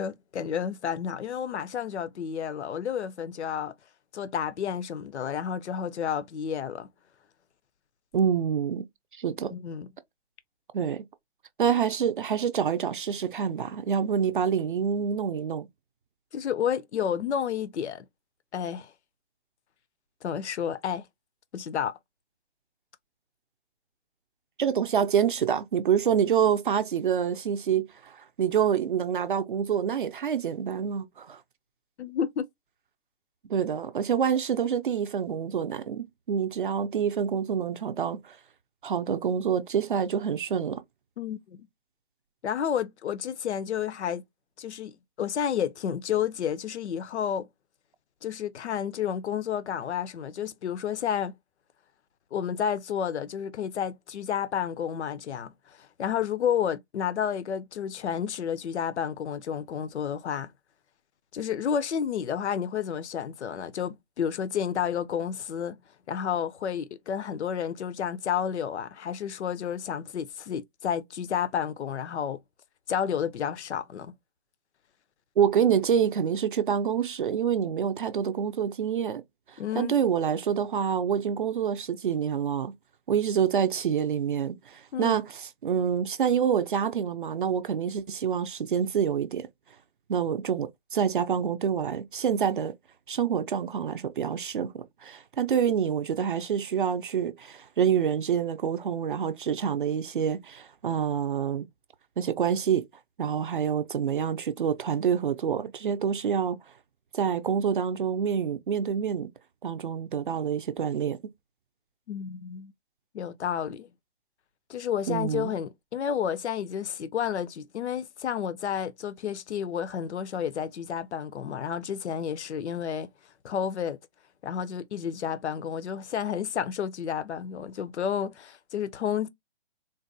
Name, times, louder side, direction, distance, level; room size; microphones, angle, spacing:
voice 1, 0.0-3.7 4.1-6.9 9.5-9.9 16.3-18.0 18.5-18.9 20.2-21.1 21.5-22.0 32.0-32.5 41.2-41.7 42.4-44.2 44.6-47.5 48.2-51.4 52.3-60.5 61.3-65.8 66.1-72.4 72.9-74.1 79.6-80.0 84.9-85.1 112.1-112.7 113.1-113.9 114.7-123.1 123.4-124.0 124.4-129.3, left 8 dB, 75° left, 0.6 m, -31 dB
voice 2, 8.1-8.9 9.1-9.5 10.7-11.0 11.6-15.7 24.6-31.4 33.5-38.4 38.8-40.8 75.4-79.2 79.8-82.7 83.1-89.5 90.1-92.7 93.1-101.7 102.2-102.8 103.2-106.6 107.1-109.3 109.6-111.2 115.1-115.5, right 8 dB, 50° right, 0.5 m, -27 dB
3.8 x 2.2 x 2.6 m
hypercardioid pair, 150°, 34 cm